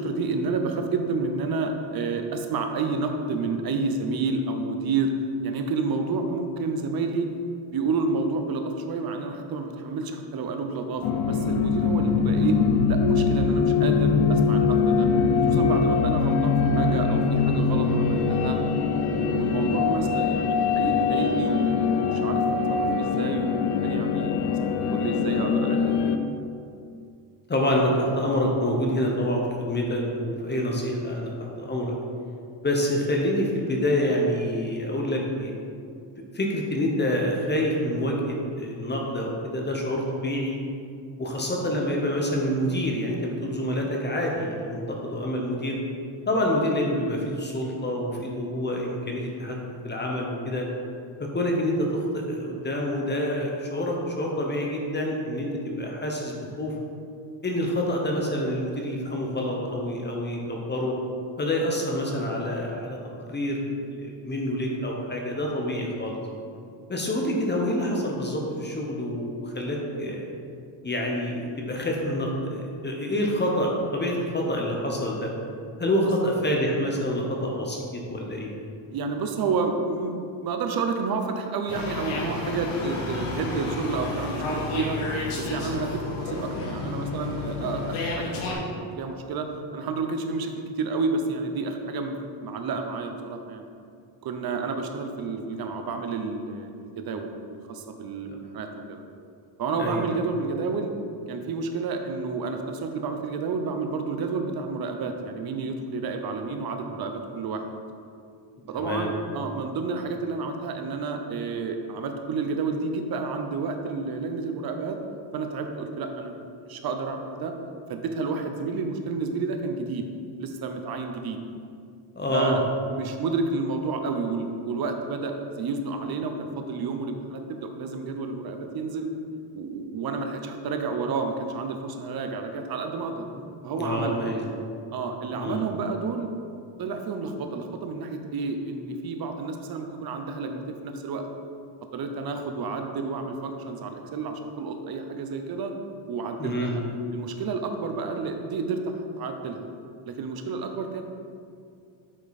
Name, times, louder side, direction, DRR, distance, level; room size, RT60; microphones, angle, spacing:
voice 1, 0.0-5.1 5.4-7.3 7.7-12.6 12.9-15.1 15.5-18.6 19.1-22.4 22.7-24.3 24.9-26.0 66.6-66.7 77.5-77.7 78.9-85.0 85.3-89.5 89.7-90.5 90.8-92.2 92.4-93.6 94.2-97.3 97.7-99.0 99.6-100.9 101.3-107.6 108.7-115.0 115.3-117.5 117.9-120.1 120.4-121.4 122.3-122.6 122.9-129.1 129.5-133.3 133.6-134.4 134.9-136.3 136.8-141.3 141.9-145.7 146.1-146.8 147.1-149.6 150.0-151.0, right 4 dB, 45° right, 5 dB, 0.9 m, -30 dB
sound 1, 11.0-26.2, left 5 dB, 55° left, 0.6 m, -23 dB
voice 2, 27.5-31.9 32.6-35.5 36.3-40.6 41.2-45.8 46.3-49.6 49.8-50.7 51.2-56.7 57.4-60.9 61.4-63.0 63.3-66.2 66.9-70.3 70.8-75.3 75.8-78.5 99.8-100.0 108.7-109.1 122.2-122.6 133.7-134.4 135.3-135.6 146.4-146.8, left 1 dB, 20° left, -1 dB, 1.0 m, -27 dB
sound 2, 81.7-88.5, left 3 dB, 85° left, 1.9 m, -31 dB
8.6 x 5.3 x 4.2 m, 2.4 s
cardioid pair, 130°, 50 cm